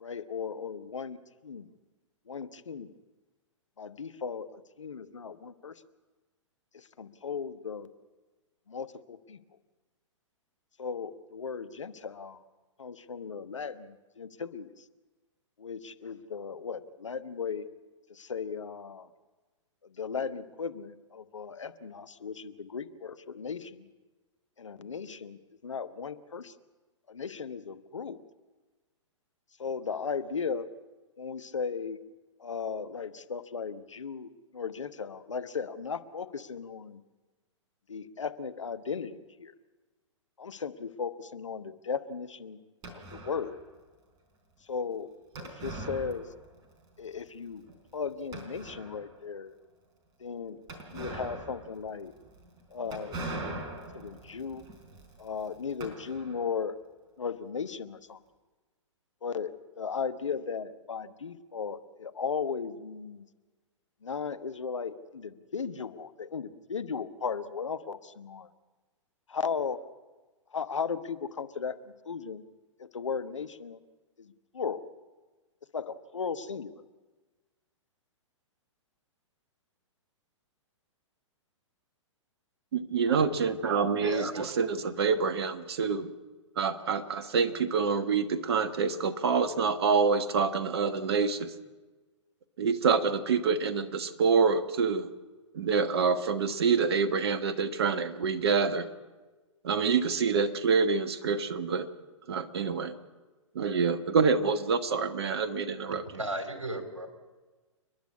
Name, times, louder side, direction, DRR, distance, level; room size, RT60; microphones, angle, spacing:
voice 1, 0.0-1.7 2.3-2.9 3.8-5.8 6.7-7.9 8.7-9.4 10.8-12.4 12.8-14.9 15.6-17.6 18.1-19.1 19.8-23.9 24.6-26.6 27.1-28.2 29.6-30.7 31.2-32.0 32.4-37.0 37.9-39.5 40.4-42.6 42.9-43.6 44.6-45.1 45.4-46.3 47.0-47.6 47.9-49.5 50.2-50.6 50.9-52.1 52.7-53.6 53.9-54.6 55.2-56.8 57.2-58.2 59.2-63.2 64.0-68.5 69.3-69.8 70.5-72.4 72.8-73.8 74.2-74.8 75.7-76.7, left 6 dB, 70° left, 11 dB, 1.1 m, -36 dB
sound 1, 42.8-43.6 45.3-46.7 47.0-47.1 47.7-47.8 48.3-49.2 50.7-56.6, right 2 dB, 25° right, 4.3 m, -42 dB
voice 2, 82.7-86.1 86.6-91.5 92.6-95.1 95.5-98.9 99.6-101.9 102.3-102.9 103.5-106.0, right 5 dB, 55° right, 10 dB, 1.4 m, -27 dB
voice 3, 84.0-84.5 106.1-107.1, right 1 dB, 80° right, 7 dB, 3.3 m, -34 dB
29.0 x 10.5 x 9.5 m, 1.3 s
figure-of-eight pair, 115°, 16 cm